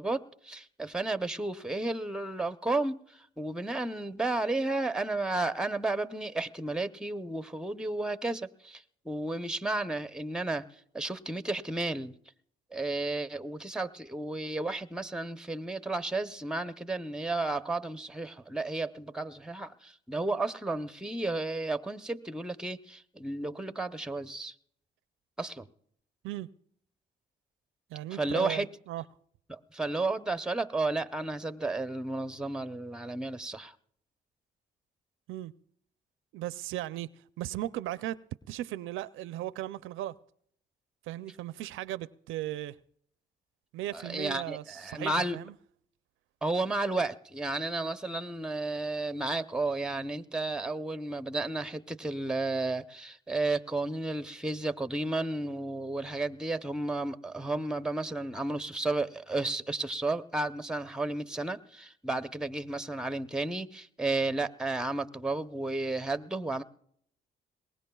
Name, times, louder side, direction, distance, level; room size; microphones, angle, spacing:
voice 1, 0.0-10.6 10.9-12.1 12.7-24.6 25.4-25.7 28.1-28.7 29.5-33.7 43.9-45.4 46.4-66.6, right 2 dB, 5° right, 0.7 m, -32 dB
voice 2, 27.9-29.0 35.3-35.5 36.3-37.1 37.4-38.2 38.5-40.1 41.1-42.8 43.7-45.5, right 14 dB, 90° right, 0.5 m, -37 dB
22.5 x 19.5 x 2.3 m
cardioid pair, 90°, 20 cm